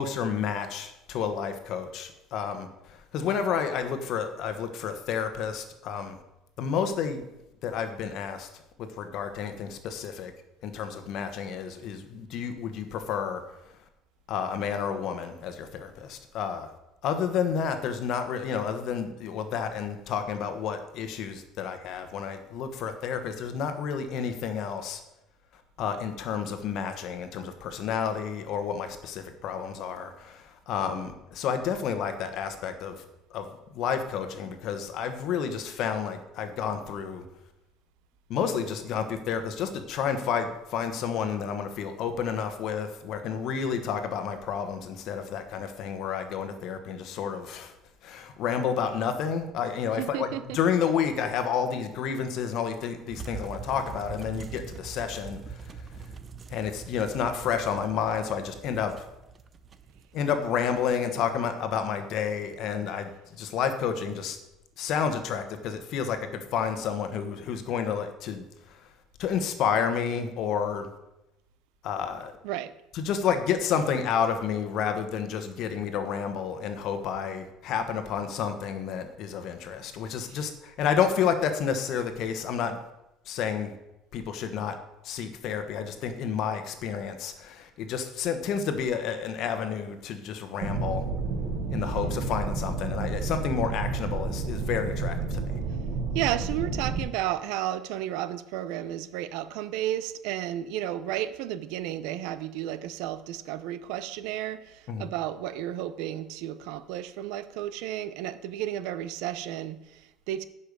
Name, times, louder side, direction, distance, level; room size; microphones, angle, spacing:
voice 1, 0.0-6.2 6.6-7.2 7.6-8.5 8.8-10.3 10.6-13.4 14.3-16.7 17.0-25.0 25.8-33.0 33.3-33.5 33.7-37.3 38.3-47.7 48.0-50.3 50.5-55.7 56.5-59.1 60.1-64.4 64.8-66.2 66.5-68.5 69.2-70.9 71.8-72.3 72.9-82.8 83.3-83.7 84.1-84.8 85.0-91.0 91.7-95.5 104.9-105.1, left 7 dB, 50° left, 1.2 m, -30 dB
voice 2, 50.0-50.6 72.4-72.7 80.3-80.4 96.1-110.4, right 12 dB, 85° right, 0.6 m, -33 dB
sound 1, 53.1-60.7, right 5 dB, 25° right, 0.6 m, -43 dB
sound 2, 90.6-97.0, right 4 dB, 65° right, 1.4 m, -30 dB
10.0 x 5.6 x 6.7 m
cardioid pair, 165°, 0 cm